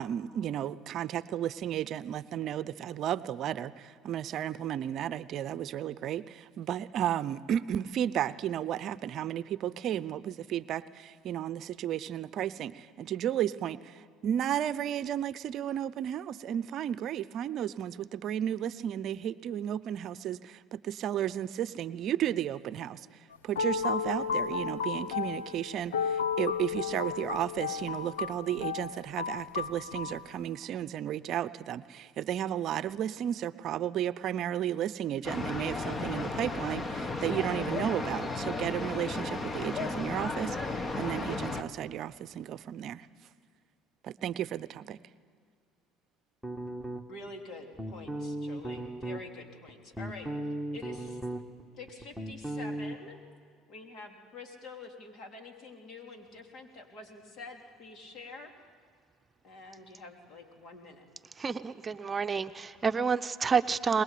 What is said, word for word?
um, you know, contact the listing agent and let them know that I love the letter. I'm going to start implementing that idea. That was really great. But um, feedback, you know, what happened? How many people came? What was the feedback, you know, on the situation and the pricing? And to Julie's point, not every agent likes to do an open house, and fine, great, find those ones with the brand new listing and they hate doing open houses, but the seller's insisting you do the open house. Put yourself out there, you know, be in communication. If you start with your office, you know, look at all the agents that have active listings or coming soons and reach out to them. If they have a lot of listings, they're probably a primarily listing agent. They may have something in the pipeline that you don't even know about. So get a relationship with the agents in your office and then agents outside your office and go from there. But thank you for the topic. Really good points, Julie. Very good points. All right, it is six fifty-seven. We have Bristol. If you have anything new and different that wasn't said, please share. And you have like one minute. Good morning. Everyone's touched on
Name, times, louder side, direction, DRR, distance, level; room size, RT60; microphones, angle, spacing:
voice 1, 0.0-43.1 44.0-45.0, right 10 dB, 55° right, 16 dB, 0.6 m, -33 dB
sound 1, 23.3-30.2, left 6 dB, 90° left, 0.9 m, -33 dB
sound 2, 35.2-41.6, left 3 dB, 30° left, 1.5 m, -34 dB
sound 3, 46.4-47.3 47.8-49.2 49.7-51.6 51.9-53.0, right 1 dB, ahead, 1.8 m, -36 dB
voice 2, 47.1-50.3 50.7-51.2 51.7-53.2 53.7-58.5 59.4-61.0, left 3 dB, 55° left, 3 dB, 3.6 m, -47 dB
voice 3, 61.4-64.0, right 5 dB, 30° right, 9 dB, 0.8 m, -29 dB
22.5 x 21.5 x 8.5 m, 2.1 s
hypercardioid pair, 70°, 0 cm